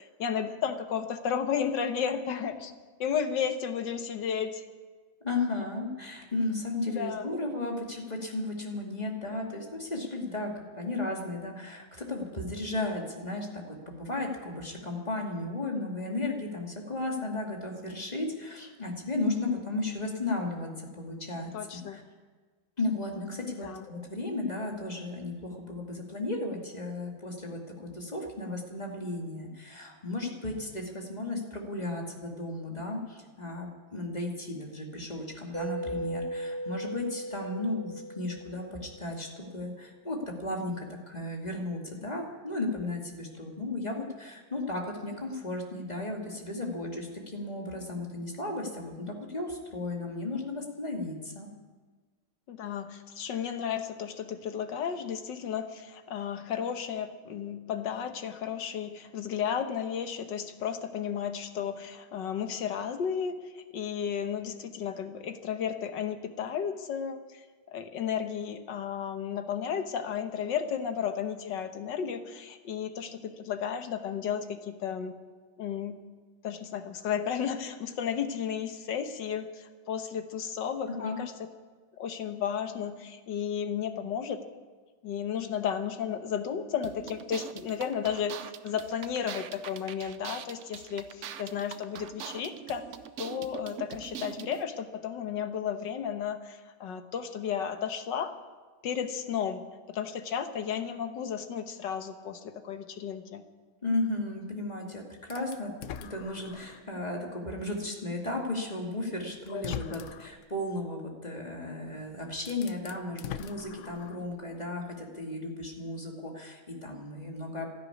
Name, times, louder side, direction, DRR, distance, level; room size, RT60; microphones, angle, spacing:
voice 1, 0.0-2.7 3.0-4.6 6.9-7.3 21.5-22.0 23.6-23.8 52.5-75.1 75.6-76.0 76.4-81.3 82.0-84.4 85.0-92.8 93.2-98.3 98.8-103.4 109.5-110.0, left 8 dB, 70° left, 8 dB, 1.7 m, -33 dB
voice 2, 5.2-22.0 22.8-51.5 81.0-81.2 103.8-117.7, left 2 dB, 20° left, 0 dB, 2.3 m, -35 dB
Mallet percussion, 35.5-39.3, right 1 dB, 15° right, 5.1 m, -37 dB
Remix Clap FX, 86.8-94.6, right 9 dB, 80° right, 0.6 m, -43 dB
sound 1, 105.3-106.9 107.5-107.6 108.8-108.9 109.5-110.4 111.9-112.0 112.4-114.3, left 10 dB, 90° left, 0.6 m, -42 dB
12.5 x 11.5 x 9.7 m, 1.4 s
omnidirectional pair, 2.1 m